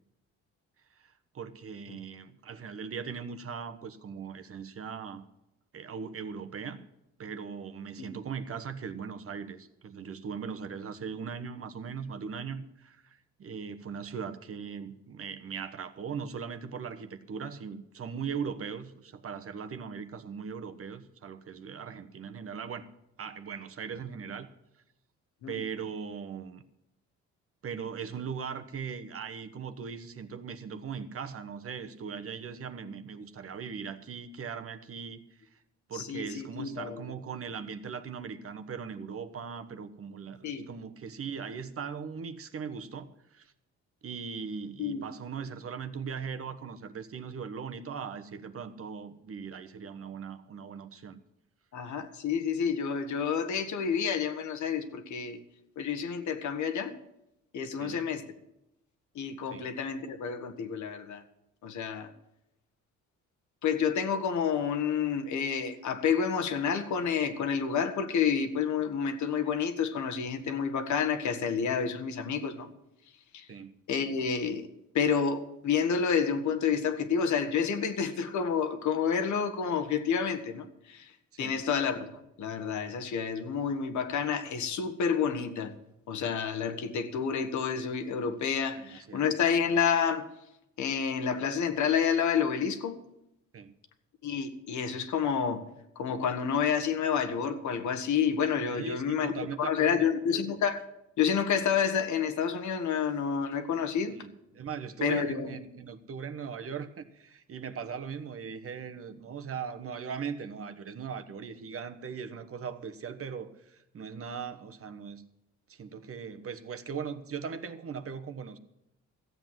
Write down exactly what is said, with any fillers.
porque al final del día tiene mucha, pues, como esencia eh, au- europea, pero me siento como en casa, que es Buenos Aires. O sea, yo estuve en Buenos Aires hace un año, más o menos, más de un año. Eh, fue una ciudad que me, me atrapó, no solamente por la arquitectura, sí, son muy europeos, o sea, para ser Latinoamérica son muy europeos, o sea, lo que es Argentina en general, ah, bueno, ah, Buenos Aires en general, Ujú. pero, pero es un lugar que ahí, como tú dices, siento, me siento como en casa, no sé, estuve allá y yo decía, me, me, me gustaría vivir aquí, quedarme aquí, Sí, porque es sí, como estar como totalmente. con el ambiente latinoamericano, pero en Europa, pero como, la, Sí. como que sí, ahí está un mix que me gustó y, y pasa uno de ser solamente un viajero a conocer destinos y ver lo bonito a decir de pronto vivir ahí sería una buena, una buena opción. Ajá, sí, sí, sí, yo, yo de hecho vivía allá en Buenos Aires porque pues yo hice un intercambio allá y estuve un Sí, semestre y sí, completamente de acuerdo contigo, la verdad. O sea, pues yo tengo como un eh, apego emocional con, eh, con el lugar porque viví pues muy- momentos muy bonitos, conocí gente muy bacana que hasta el día de hoy son mis amigos, ¿no? sí, Eh, pero viéndolo desde un punto de vista objetivo, o sea, yo siempre intento como, como verlo como objetivamente, ¿no? Tienes sí, toda la razón, la verdad, esa ciudad es muy, muy bacana, es súper bonita, o sea, la arquitectura y todo es muy europea. Uno demasiado. está ahí en la, en la plaza central, ahí al lado del obelisco, Sí, y, y eso es como, como cuando uno ve así Nueva York o algo así. Y bueno, yo, yo sí, me sí, imagino que tú totalmente de conocerás, yo, acuerdo. yo sí nunca, yo sí nunca he estado esta- en Estados Unidos, no, no, no he conocido, Sí. Es más, yo estuve pero en, yo, en, en octubre en Nueva York y me pasaba lo mismo y dije, no, o sea, Nueva York, obviamente, Nueva York es Nueva York y es gigante y es una cosa bestial, pero no es nada, o sea, no es, siento que, pues, pues que bueno, yo también tengo como un apego con Buenos Aires.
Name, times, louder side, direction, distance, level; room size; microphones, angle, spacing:
voice 1, 1.0-5.2 5.7-6.8 7.2-22.9 23.2-24.5 25.5-26.6 27.6-35.5 35.9-43.5 44.0-51.2 57.8-58.1 59.5-59.7 73.5-73.7 81.3-81.6 88.7-89.3 93.5-93.7 98.7-100.1 104.1-115.3 115.7-118.6, right 6 dB, 50° right, 1.2 m, -39 dB
voice 2, 35.9-37.0 40.4-40.7 44.8-45.1 51.7-55.4 55.8-56.9 57.5-58.2 59.2-61.2 61.6-62.1 63.6-72.7 73.3-73.5 73.9-74.7 74.9-81.1 81.4-82.1 82.4-85.7 86.1-90.3 90.8-93.0 94.2-95.6 96.0-100.8 101.2-104.2 105.0-105.5, left 7 dB, 70° left, 1.6 m, -29 dB
14.0 x 8.0 x 7.5 m
cardioid pair, 90°, 30 cm